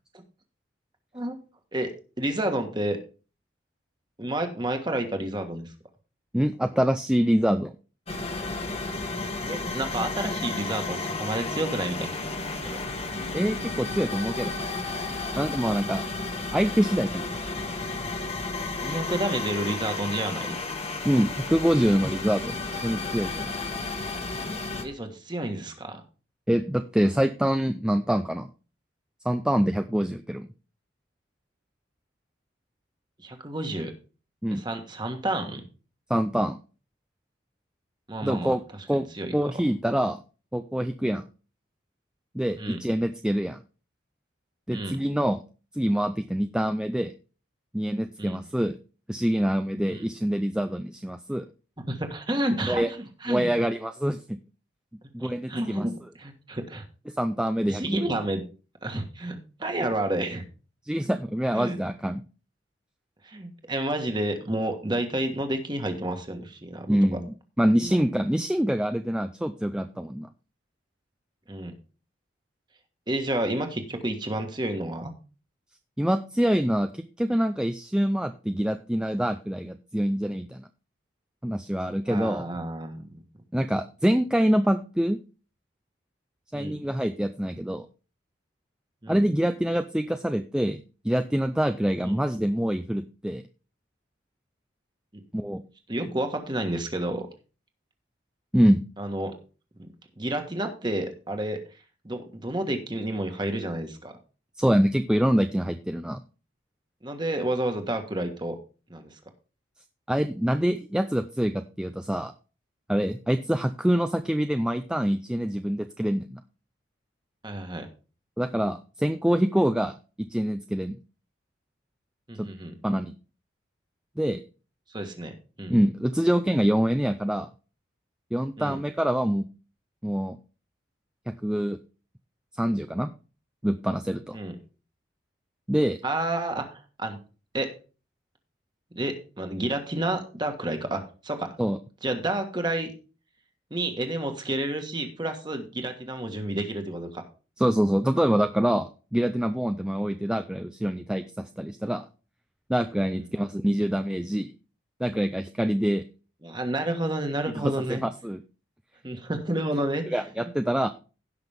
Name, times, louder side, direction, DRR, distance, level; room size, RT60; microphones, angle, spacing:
voice 1, 1.7-3.0 4.2-5.7 9.4-12.8 18.8-20.6 24.8-26.0 33.2-33.9 34.5-35.6 38.1-38.6 38.9-39.3 42.6-42.8 44.7-45.0 48.2-48.4 49.8-50.1 51.8-53.5 55.2-55.9 56.2-56.8 57.7-58.4 58.8-60.4 61.5-61.8 63.2-67.2 67.8-68.0 71.5-71.7 73.1-75.1 82.1-83.2 86.5-86.8 89.0-89.2 92.0-92.1 95.1-95.2 95.9-97.3 99.0-99.3 99.8-99.9 100.2-101.6 102.0-104.1 107.0-108.6 108.9-109.1 117.4-117.9 122.3-122.7 124.9-125.8 128.6-128.8 134.3-134.6 136.0-137.2 137.5-137.8 138.9-141.6 142.0-142.9 143.7-147.2 156.4-158.0 159.0-160.5, right 1 dB, 20° right, 6 dB, 1.5 m, -30 dB
voice 2, 6.3-7.7 13.3-14.7 15.4-16.0 16.5-17.3 21.0-23.6 26.5-28.5 29.2-30.5 34.4-34.6 36.1-36.6 38.2-38.6 38.9-39.1 39.3-40.2 40.5-41.2 42.3-43.6 44.7-45.4 45.7-47.1 47.7-48.8 49.1-51.5 52.6-52.9 53.3-54.4 55.1-55.9 57.1-58.1 60.9-62.2 66.9-70.3 76.0-80.7 81.4-82.5 83.5-85.2 86.5-87.9 89.1-93.4 95.3-95.6 98.5-98.8 104.6-106.2 110.1-112.3 112.9-116.4 118.4-120.9 122.4-122.5 122.8-123.1 124.2-124.4 125.7-127.5 128.3-129.4 130.0-130.4 131.3-131.8 132.6-133.1 133.6-134.4 135.7-136.0 141.6-141.8 147.6-152.1 152.7-154.5 155.0-156.0 157.6-158.4 160.1-160.9, equal, 5° right, 8 dB, 0.4 m, -25 dB
sound 1, 8.1-24.8, left 3 dB, 30° left, 1.3 m, -32 dB
16.5 x 5.9 x 3.5 m, 0.34 s
head